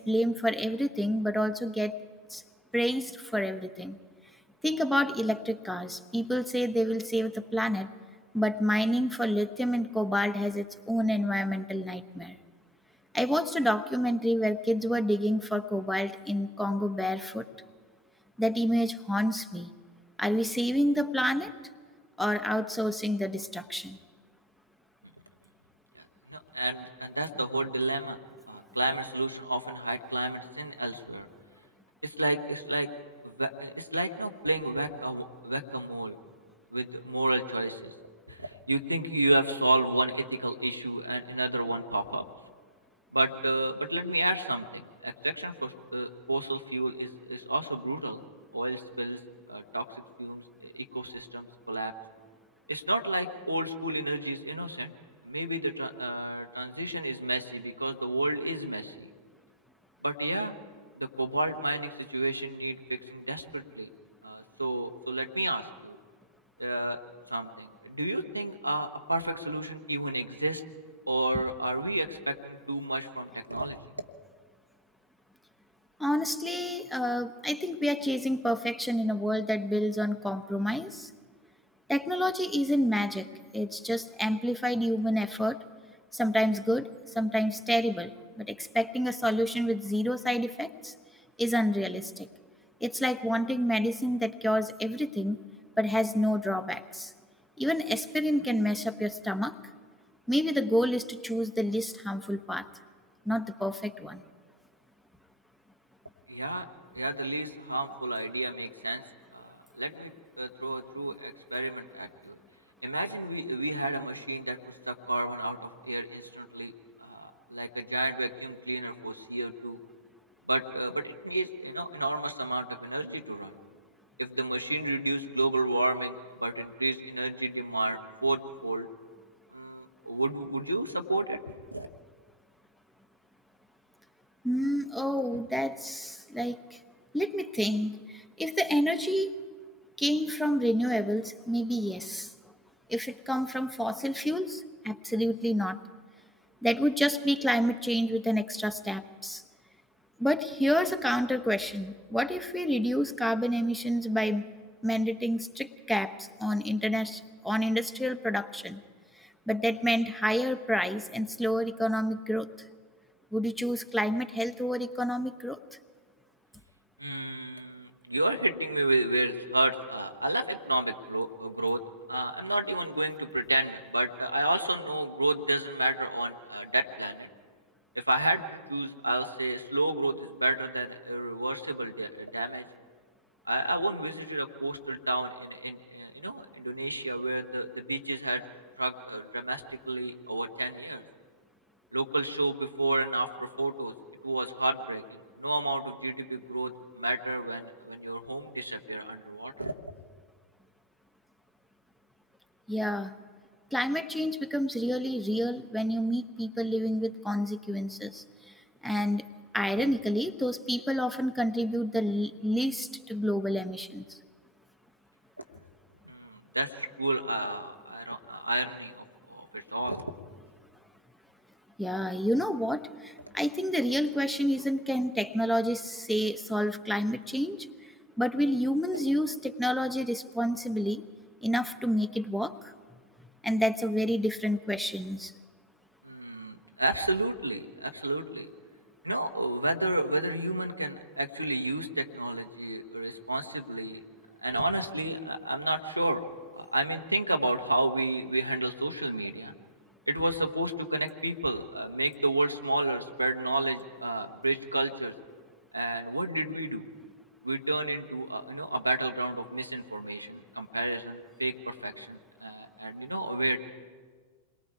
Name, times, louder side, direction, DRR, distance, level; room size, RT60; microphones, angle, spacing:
voice 1, 0.0-2.0 2.3-2.4 2.7-4.0 4.6-7.9 8.3-12.4 13.1-17.5 18.4-19.7 20.2-21.5 22.2-24.0 76.0-81.1 81.9-83.3 83.5-85.6 86.1-88.1 88.4-90.9 91.4-92.3 92.8-95.4 95.8-97.1 97.6-99.6 100.3-102.7 103.2-104.2 134.4-136.8 137.1-139.3 140.0-142.3 142.9-145.8 146.6-149.4 150.2-154.5 154.8-158.8 159.5-162.5 163.3-165.6 202.7-203.1 203.7-208.2 208.8-209.2 209.5-214.2 221.8-227.7 228.2-231.0 231.4-232.7 233.4-235.3, equal, 5° left, 9 dB, 1.1 m, -29 dB
voice 2, 26.3-28.2 28.5-31.3 32.0-32.9 33.2-36.2 36.7-37.9 38.3-42.2 43.1-48.2 48.5-49.2 49.5-51.9 52.7-54.9 55.2-59.1 60.0-60.5 61.0-63.9 64.2-66.0 66.6-67.0 67.3-70.6 71.1-73.8 106.3-106.6 106.9-109.0 109.3-112.3 112.8-116.7 117.0-119.8 120.5-123.5 124.2-128.9 129.5-131.9 167.0-171.8 172.1-177.3 177.9-182.7 183.5-188.4 188.8-191.0 191.9-193.9 194.2-199.7 209.8-209.9 216.0-220.0 228.9-229.0 236.0-238.5 239.0-244.0 244.4-246.2 246.6-249.5 250.1-255.1 255.7-256.8 257.4-263.6, right 2 dB, 85° right, 6 dB, 1.2 m, -31 dB
28.0 x 21.5 x 4.7 m, 1.5 s
figure-of-eight pair, 90°, 0 cm